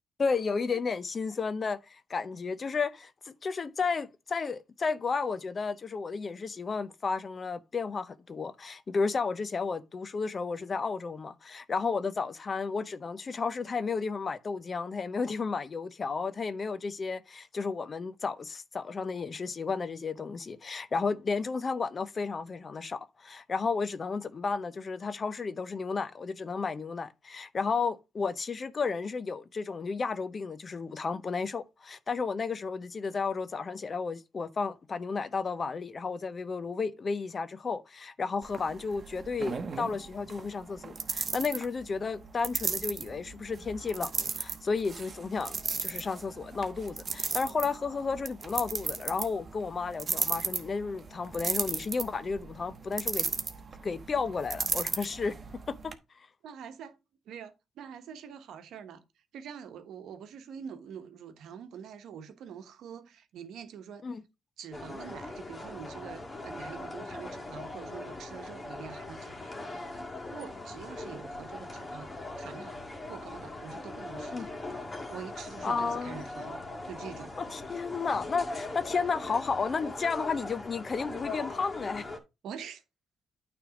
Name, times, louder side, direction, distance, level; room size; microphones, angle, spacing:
voice 1, 0.2-53.3 53.8-55.4 55.7-56.3 64.0-64.2 74.3-74.5 75.6-76.2 77.4-82.0, left 4 dB, 40° left, 0.6 m, -33 dB
sound 1, 38.4-55.9, right 5 dB, 40° right, 1.0 m, -36 dB
voice 2, 56.4-57.0 57.3-59.0 59.3-64.1 64.6-69.9 70.3-72.1 72.4-72.8 73.1-74.5 75.1-77.4 82.4-82.8, right 7 dB, 75° right, 1.1 m, -45 dB
sound 2, 64.7-82.2, left 2 dB, 20° left, 1.9 m, -40 dB
9.1 x 3.4 x 5.0 m
cardioid pair, 90°, 0 cm